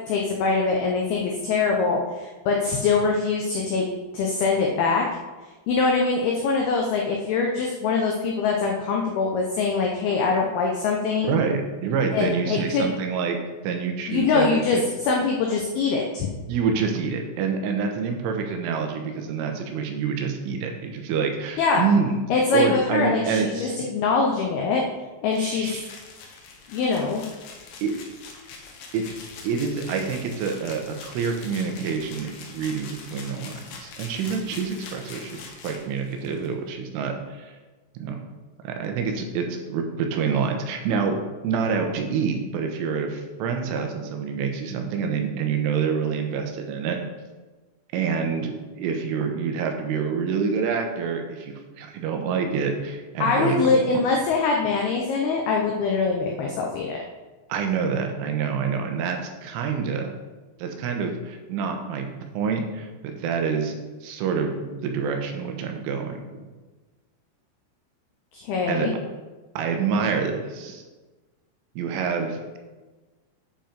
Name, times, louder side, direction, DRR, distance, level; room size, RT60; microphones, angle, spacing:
voice 1, 0.1-3.9 4.1-5.1 5.7-11.3 12.1-12.9 14.1-14.8 15.0-16.3 21.6-21.8 22.3-24.9 25.2-25.7 26.7-27.3 53.2-57.0 68.3-68.9, left 4 dB, 90° left, 0 dB, 2.1 m, -23 dB
voice 2, 11.2-13.4 13.6-14.8 16.5-22.2 22.5-23.8 25.3-25.9 27.8-27.9 28.9-29.1 29.4-37.5 37.9-38.2 38.6-47.0 47.9-53.8 57.5-60.1 60.6-62.1 62.3-66.5 68.7-68.9 69.6-70.8 71.8-72.4, right 6 dB, 80° right, 4 dB, 3.4 m, -27 dB
sound 1, 25.3-36.5, left 4 dB, 70° left, 2.7 m, -43 dB
8.9 x 5.5 x 5.1 m, 1.2 s
omnidirectional pair, 5.7 m